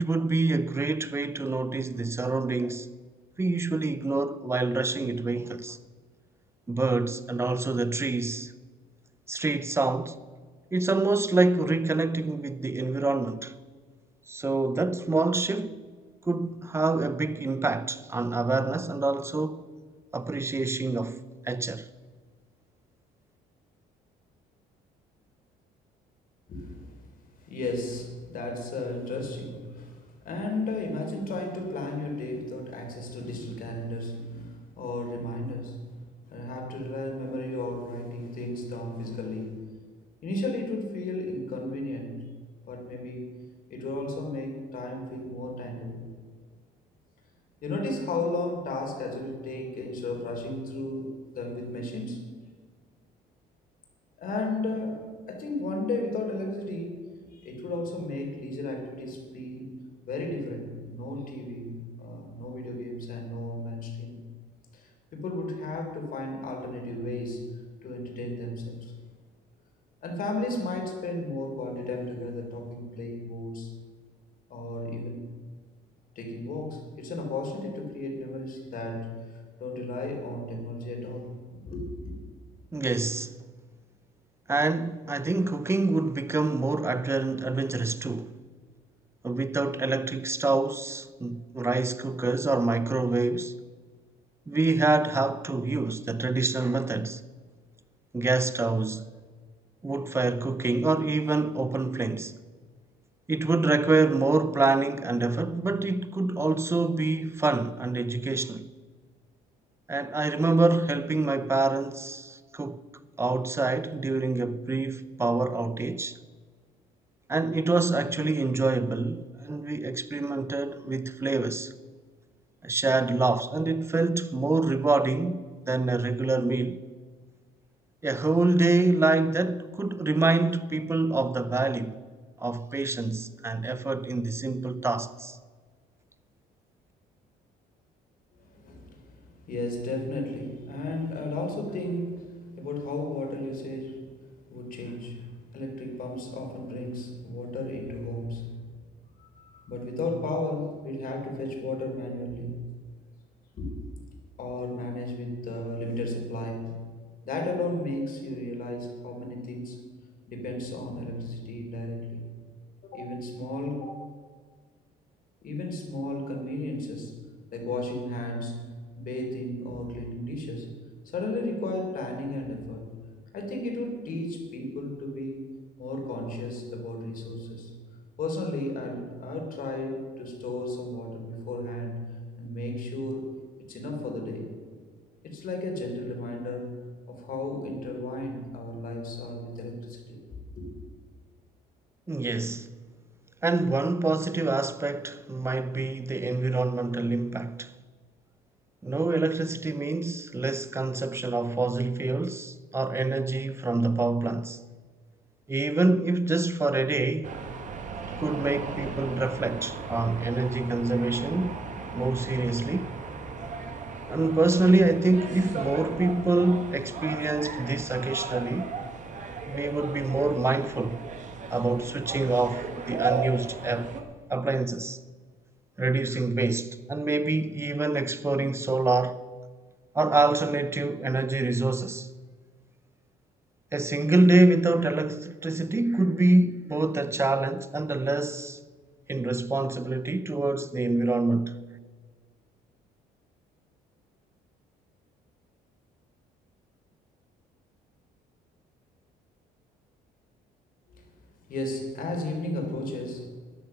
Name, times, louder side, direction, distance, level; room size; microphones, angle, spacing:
voice 1, 0.0-2.9 3.4-5.8 6.7-8.5 9.3-10.2 10.7-13.5 14.3-15.8 16.3-19.6 20.1-21.9 82.7-83.3 84.5-88.3 89.2-93.5 94.5-97.2 98.1-99.1 99.8-102.4 103.3-108.7 109.9-112.8 113.2-116.2 117.3-121.7 122.6-126.8 128.0-132.0 132.4-135.4 192.1-192.7 193.4-197.7 198.8-204.6 205.5-207.3 208.2-211.6 211.9-212.9 214.1-218.7 219.5-221.0 221.5-223.9 224.3-225.0 225.8-229.2 229.9-232.1 233.7-238.6 239.1-241.6, right 3 dB, 15° right, 0.7 m, -26 dB
voice 2, 26.5-26.9 27.4-35.8 36.3-39.6 40.2-42.3 42.7-43.3 43.7-46.0 47.6-51.1 51.3-52.2 54.2-57.0 57.3-59.7 60.1-64.3 64.7-67.4 67.8-68.9 70.0-73.7 74.5-75.3 76.2-79.3 79.6-82.1 138.4-144.0 144.5-148.5 149.2-152.7 153.5-153.7 154.4-156.8 157.2-159.8 160.3-162.4 162.8-164.0 165.4-167.2 167.5-168.6 169.0-170.8 171.1-172.9 173.3-175.4 175.8-177.7 178.2-182.1 182.4-183.3 183.7-184.5 185.2-186.7 187.1-190.2 190.5-190.7 250.9-251.0 251.5-253.3, left 2 dB, 55° left, 3.8 m, -34 dB
sound 1, 207.2-224.0, right 5 dB, 45° right, 1.6 m, -36 dB
13.5 x 10.5 x 5.9 m
cardioid pair, 110°, 17 cm